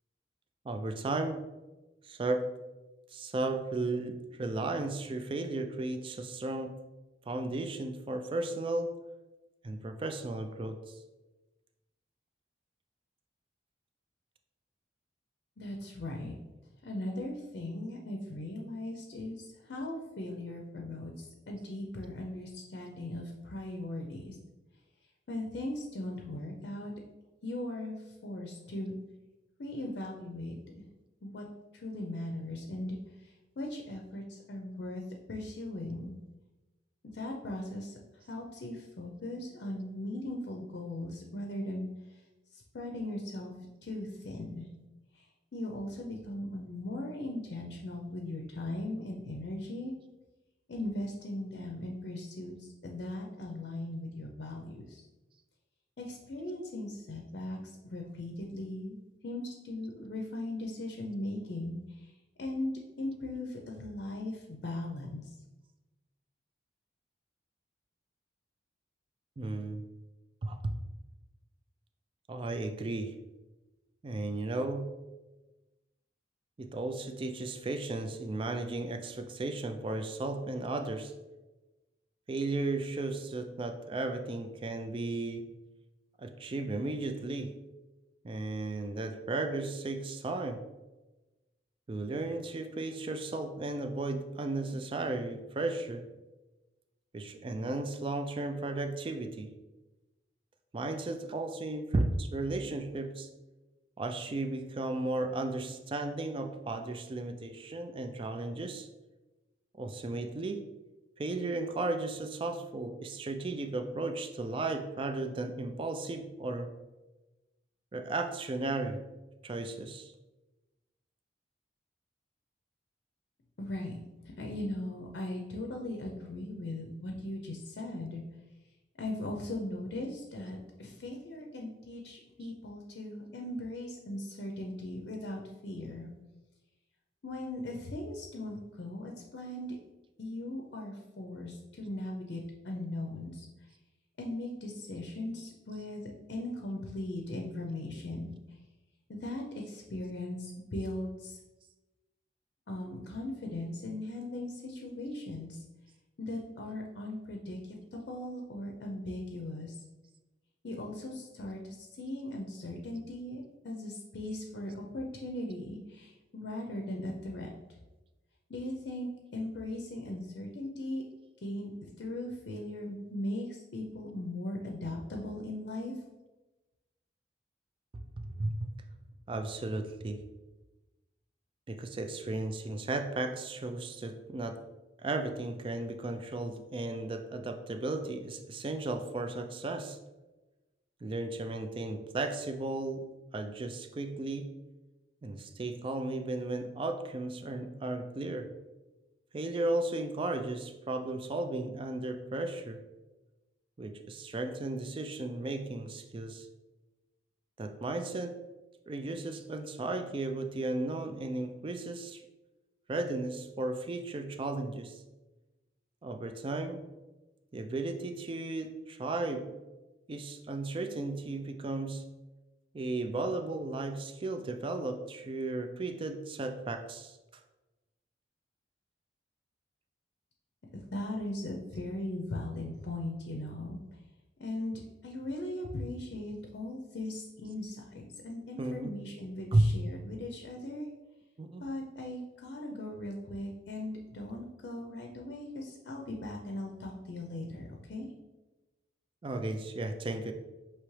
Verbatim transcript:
Over time, self reliance through failure creates a strong foundation for personal and professional growth. That's right. Another thing I've realized is how failure promotes a deeper understanding of priorities. When things don't work out, you are forced to reevaluate what truly matters and which efforts are worth pursuing. That process helps you focus on meaningful goals rather than spreading yourself too thin. You also become uh, more intentional with your time and energy, investing them in pursuits that align with your values. Experiencing setbacks repeatedly seems to refine decision making and improve life balance. Mm, I agree. And you know, it also teaches patience in managing expectation for yourself and others. Failure shows that not everything can be achieved immediately, and that progress takes time. You learn to pace yourself and avoid unnecessary pressure, which enhance long-term productivity. Mindset also improves relationships as you become more understanding of others' limitations and challenges. Ultimately, failure encourages a thoughtful, strategic approach to life rather than impulsive or reactionary choices. Right. I, you know, I totally agree with what you just said. I've also noticed that failure can teach people to embrace uncertainty without fear. When things don't go as planned, you are forced to navigate unknowns and make decisions with incomplete information. That experience builds um, confidence in handling situations that are unpredictable or ambiguous. You also start seeing uncertainty as a space for opportunity rather than a threat. Do you think embracing uncertainty gained through failure makes people more adaptable in life? Absolutely, because experiencing setbacks shows that not everything can be controlled and that adaptability is essential for success. Learn to maintain flexible, adjust quickly, and stay calm even when outcomes are unclear. Failure also encourages problem solving under pressure, which strengthens decision making skills. That mindset reduces anxiety about the unknown and increases readiness for future challenges. Over time, the ability to thrive is uncertainty becomes a valuable life skill developed through repeated setbacks. That is a very valid point, you know. And I really appreciate all these insights and Mhm. information we've shared with each other. Mhm. But I gotta go real quick and don't go right away because I'll be back and I'll talk to you later, okay? Okay, so yeah, thank you.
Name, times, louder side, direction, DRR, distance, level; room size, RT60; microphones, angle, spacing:
voice 1, 0.7-1.4 2.0-2.5 3.1-6.7 7.3-8.9 9.6-11.0 69.4-69.9 70.4-70.8 72.3-73.2 74.0-74.9 76.6-81.1 82.3-85.5 86.2-87.6 88.2-90.6 91.9-96.0 97.1-99.5 100.7-103.3 104.0-108.9 109.8-110.7 111.2-116.7 117.9-119.0 119.4-120.1 132.4-132.5 145.7-145.8 177.9-178.6 179.3-180.2 181.7-184.6 185.0-190.0 191.0-193.1 193.3-194.5 195.2-198.5 199.3-202.8 203.8-206.5 207.6-208.4 208.9-212.2 212.9-215.0 216.0-216.8 217.5-219.5 220.1-222.0 222.7-227.2 238.6-238.9 239.5-239.7 241.4-241.7 249.2-250.3, right 2 dB, 30° right, 7 dB, 0.3 m, -35 dB
voice 2, 15.6-16.3 16.8-24.4 25.3-26.9 27.4-29.0 29.6-30.5 31.2-31.5 31.7-35.0 35.3-36.1 37.0-38.0 38.3-41.9 42.5-44.7 45.1-45.2 45.5-49.9 50.7-55.0 56.0-59.0 59.2-62.1 62.4-65.3 123.6-124.0 124.4-128.2 129.0-136.1 137.2-139.8 140.2-143.5 144.2-148.4 149.1-151.4 152.7-155.6 156.2-159.8 160.6-167.5 168.5-171.0 171.4-175.9 230.7-233.8 234.4-240.9 241.6-248.1, left 1 dB, 60° left, 1 dB, 0.5 m, -39 dB
5.8 x 2.9 x 3.1 m, 1.1 s
head